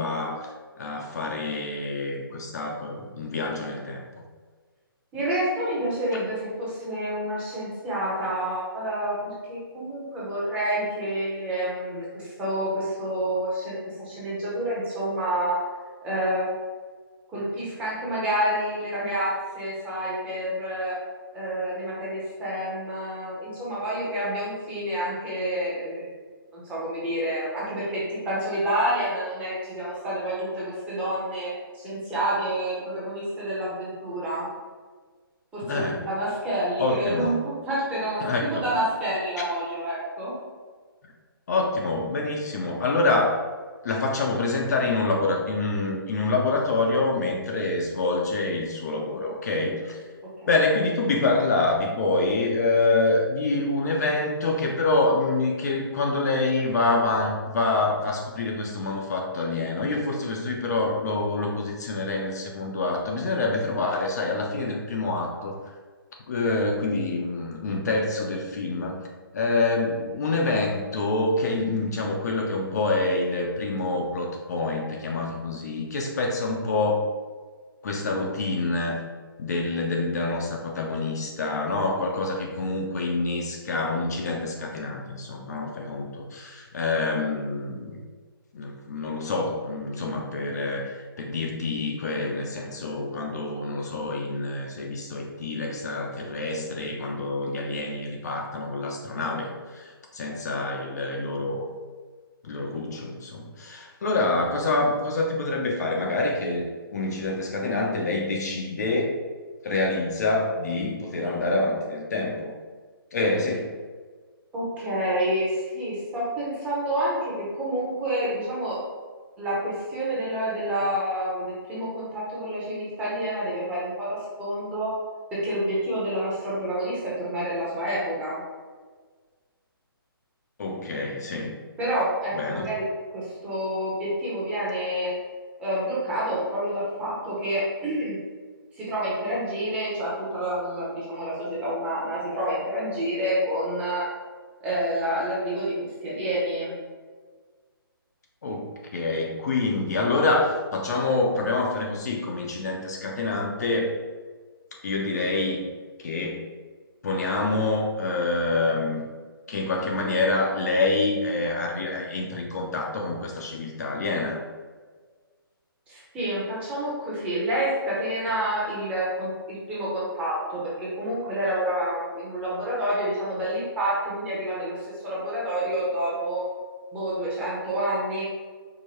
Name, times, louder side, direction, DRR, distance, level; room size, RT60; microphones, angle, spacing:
voice 1, 0.0-4.0 35.6-36.0 36.8-37.3 38.2-38.6 41.5-43.4 43.8-50.0 50.5-65.6 66.3-69.0 69.3-77.0 77.8-79.0 79.4-88.0 88.5-101.7 102.4-106.6 106.9-109.1 109.6-112.5 113.1-113.8 130.6-131.5 132.3-132.7 148.4-153.9 154.8-155.6 156.0-156.5 157.0-159.1 159.5-164.5, left 2 dB, 45° left, 0 dB, 0.5 m, -26 dB
voice 2, 5.1-15.6 16.0-16.5 17.3-21.0 21.3-26.1 26.5-34.5 35.5-40.3 50.2-50.5 114.5-118.8 119.4-124.9 125.3-128.4 131.8-135.1 135.6-138.2 138.7-144.1 144.6-146.7 165.9-176.5 176.9-178.2, right 1 dB, 10° right, -7 dB, 0.7 m, -28 dB
4.6 x 2.2 x 2.9 m, 1.5 s
hypercardioid pair, 155°, 13 cm